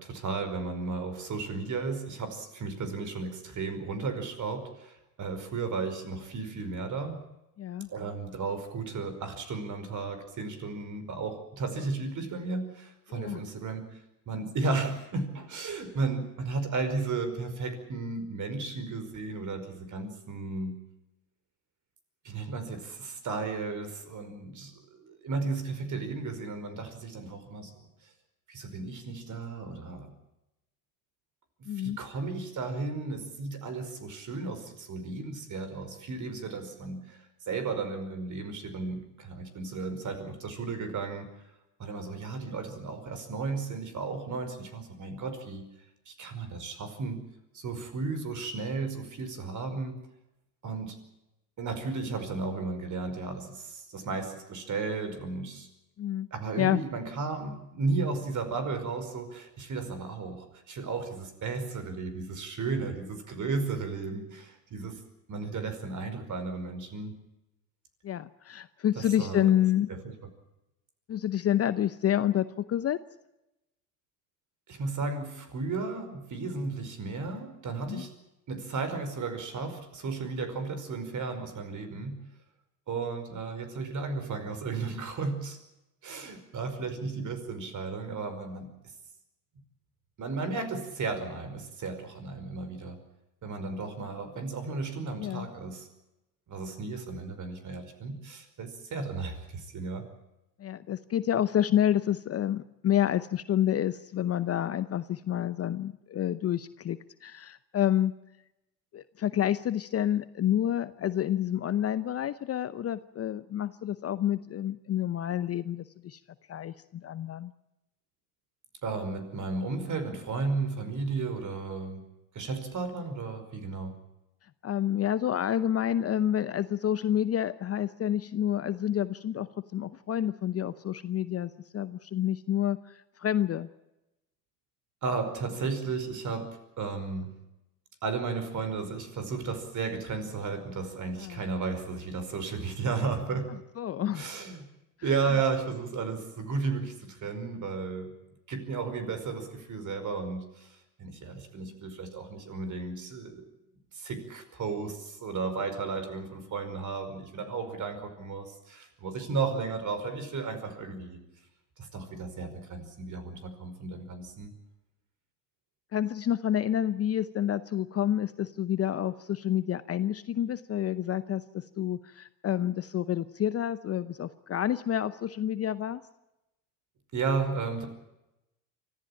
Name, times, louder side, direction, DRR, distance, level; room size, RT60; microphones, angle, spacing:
voice 1, 0.0-7.2 7.9-14.0 14.3-20.8 22.2-27.9 28.5-30.1 31.8-41.3 41.8-45.6 46.1-47.3 47.5-50.0 50.6-51.0 51.6-55.7 56.3-65.0 65.3-67.2 69.0-69.5 69.9-70.1 74.7-78.1 78.5-82.3 82.9-85.6 86.0-88.7 90.2-93.0 93.4-95.9 96.5-100.1 118.8-122.1 122.3-124.0 135.0-137.4 138.0-143.6 144.1-144.7 145.0-148.2 148.5-153.5 153.9-161.2 161.8-164.5 177.1-177.9, right 4 dB, 40° right, 10 dB, 5.2 m, -34 dB
voice 2, 7.6-7.9 13.1-13.4 31.7-32.0 56.0-56.3 56.6-56.8 68.0-69.9 71.1-73.0 77.9-78.1 95.2-95.5 100.6-108.1 108.9-116.2 116.5-117.5 124.6-133.7 141.2-141.4 143.8-144.3 165.9-176.0, left 11 dB, 30° left, 14 dB, 0.8 m, -29 dB
24.5 x 15.0 x 9.1 m, 0.91 s
hypercardioid pair, 80°, 48 cm